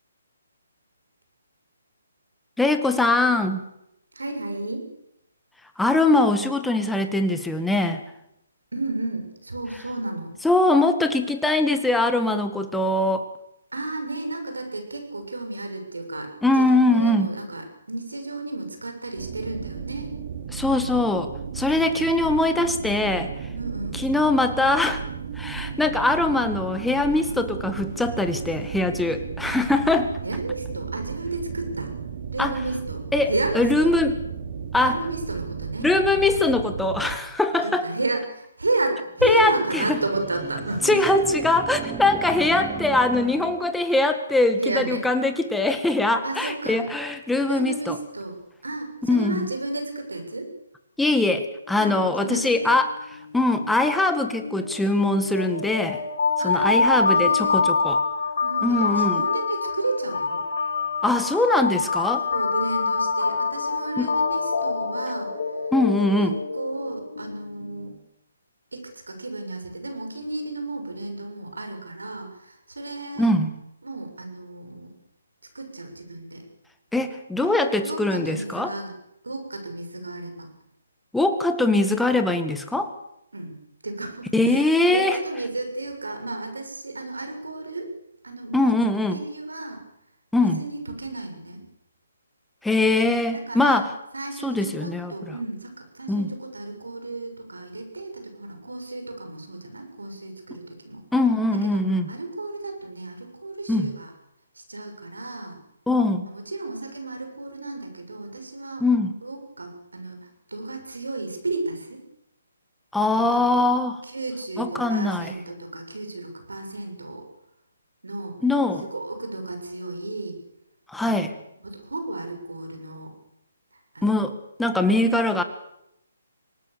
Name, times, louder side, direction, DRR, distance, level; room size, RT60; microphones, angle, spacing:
voice 1, 2.6-3.6 5.8-8.0 10.4-13.3 16.4-17.3 20.5-23.3 23.9-25.1 25.4-30.1 32.4-32.6 33.1-34.2 34.7-35.0 35.8-37.9 39.2-40.0 40.8-48.0 49.1-49.5 51.0-53.0 53.3-56.0 56.4-58.0 58.6-59.2 61.0-62.3 64.0-64.1 65.7-66.4 73.2-73.6 76.9-78.7 81.1-82.9 84.3-85.2 88.5-89.2 90.3-90.6 92.6-93.9 94.4-95.4 96.1-96.3 101.1-102.1 103.7-103.9 105.9-106.3 108.8-109.1 112.9-114.0 114.6-115.3 118.4-118.9 120.9-121.3 124.0-125.4, left 2 dB, 5° left, 7 dB, 1.9 m, -22 dB
voice 2, 4.1-4.9 8.7-10.4 13.7-16.3 16.6-20.1 21.8-22.4 23.6-24.0 26.2-26.4 30.2-31.9 32.3-33.9 34.8-35.9 37.6-41.0 44.6-45.0 46.2-46.8 47.5-48.3 48.6-50.5 51.8-51.9 52.2-52.7 56.4-57.6 58.4-60.4 62.3-65.4 66.2-67.9 68.7-73.3 73.8-74.9 75.5-76.4 77.4-78.9 79.2-80.5 83.3-83.5 83.8-87.9 88.2-89.9 90.4-91.7 93.3-93.8 94.1-101.0 101.6-101.8 102.1-104.1 104.5-105.6 106.3-108.9 109.2-112.0 113.1-113.7 114.0-117.2 118.0-118.4 118.9-120.4 121.0-121.2 121.6-123.1 123.9-124.2, right 2 dB, 85° right, 5 dB, 6.8 m, -32 dB
sound 1, 19.2-37.2, right 7 dB, 50° right, 3.1 m, -34 dB
sound 2, 39.2-43.8, right 7 dB, 15° right, 1.9 m, -36 dB
sound 3, 51.7-52.8 53.1-53.3 53.6-67.9, left 4 dB, 65° left, 3.5 m, -26 dB
25.0 x 19.0 x 7.0 m, 0.79 s
figure-of-eight pair, 145°, 0 cm